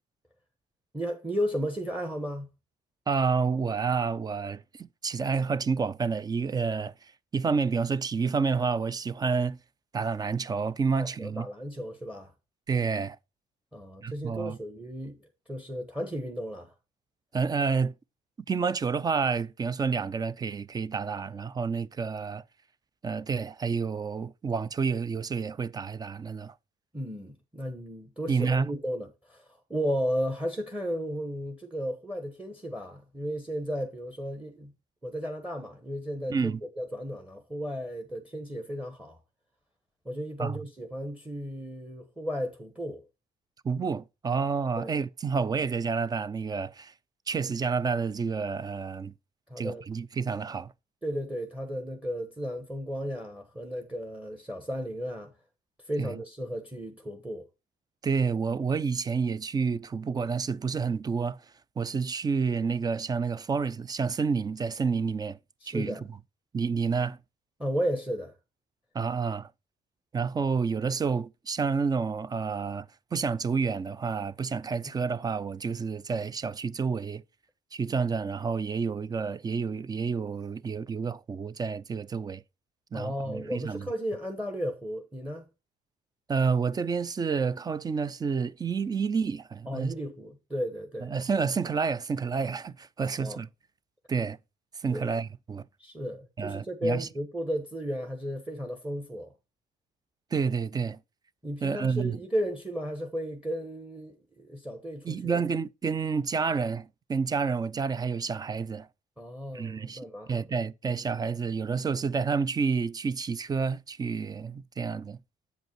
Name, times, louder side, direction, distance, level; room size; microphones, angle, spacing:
voice 1, 0.9-2.5 10.9-12.3 13.7-16.7 26.9-29.4 29.7-34.7 35.0-39.2 40.0-43.0 44.8-45.0 49.5-49.8 51.0-55.3 55.8-57.5 65.6-66.0 67.6-68.3 82.9-85.4 89.7-91.1 93.2-93.4 94.9-95.1 95.8-99.3 101.4-105.4 109.2-110.4, equal, 10° right, 1.0 m, -34 dB
voice 2, 3.1-9.6 9.9-11.5 12.7-13.2 14.0-14.6 17.3-17.9 18.5-22.4 23.0-26.5 28.3-28.7 36.3-36.6 40.4-40.6 43.6-46.9 47.3-49.1 49.6-50.7 56.0-56.2 58.0-61.4 61.8-65.4 65.7-66.0 66.5-67.2 68.9-69.5 70.1-77.2 77.7-82.4 82.9-83.9 86.3-89.9 91.0-93.5 94.1-94.4 94.8-95.6 96.4-97.1 100.3-101.0 101.6-102.2 105.0-108.9 109.5-110.0 110.3-115.2, right 5 dB, 25° right, 0.4 m, -29 dB
7.7 x 5.3 x 4.6 m
cardioid pair, 110°, 17 cm